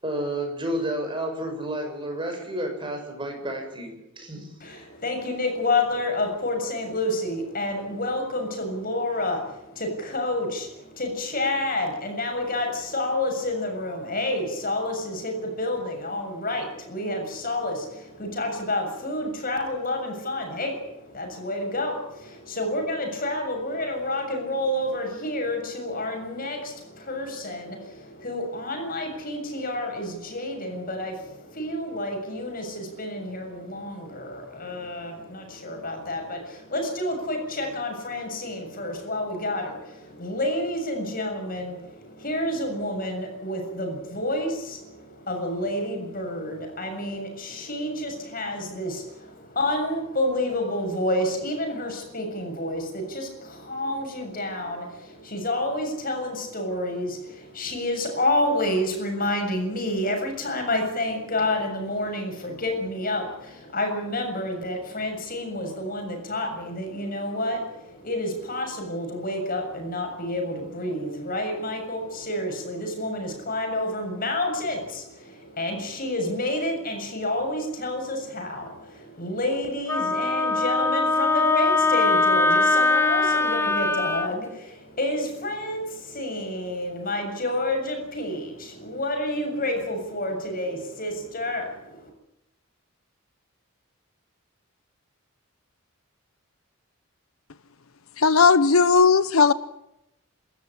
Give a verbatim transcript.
Uh, Joe Alfred for Life Alert Rescue. I pass the mic back to you. Thank you, Nick Wadler of Port Saint Lucie, and welcome to Laura, to Coach, to Chad, and now we got Solace in the room. Hey, Solace has hit the building. All right, we have Solace, who talks about food, travel, love, and fun. Hey, that's the way to go. So we're gonna travel, we're gonna rock and roll over here to our next person, who on my P T R is Jaden, but I feel like Eunice has been in here longer. Uh, not sure about that, but let's do a quick check on Francine first while we got her. Ladies and gentlemen, here's a woman with the voice of a lady bird. I mean, she just has this unbelievable voice, even her speaking voice, that just calms you down. She's always telling stories. She is always reminding me, every time I thank God in the morning for getting me up, I remember that Francine was the one that taught me that, you know what? It is possible to wake up and not be able to breathe, right, Michael? Seriously, this woman has climbed over mountains, and she has made it, and she always tells us how. Ladies and gentlemen, from the great state of Georgia, someone else I'm going to get to hug is Francine, my Georgia peach. What are you grateful for today, sister? Hello, Jules. Hello.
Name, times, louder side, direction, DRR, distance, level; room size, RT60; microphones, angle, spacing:
voice 1, 0.0-4.5, right 1 dB, 25° right, 4 dB, 6.4 m, -31 dB
voice 2, 4.6-92.1, left 1 dB, 45° left, 4 dB, 7.2 m, -29 dB
Wind instrument woodwind instrument, 79.9-84.3, left 3 dB, 10° left, 0.8 m, -21 dB
voice 3, 98.2-99.5, left 5 dB, 85° left, 16 dB, 0.8 m, -17 dB
27.5 x 14.0 x 9.9 m, 0.86 s
head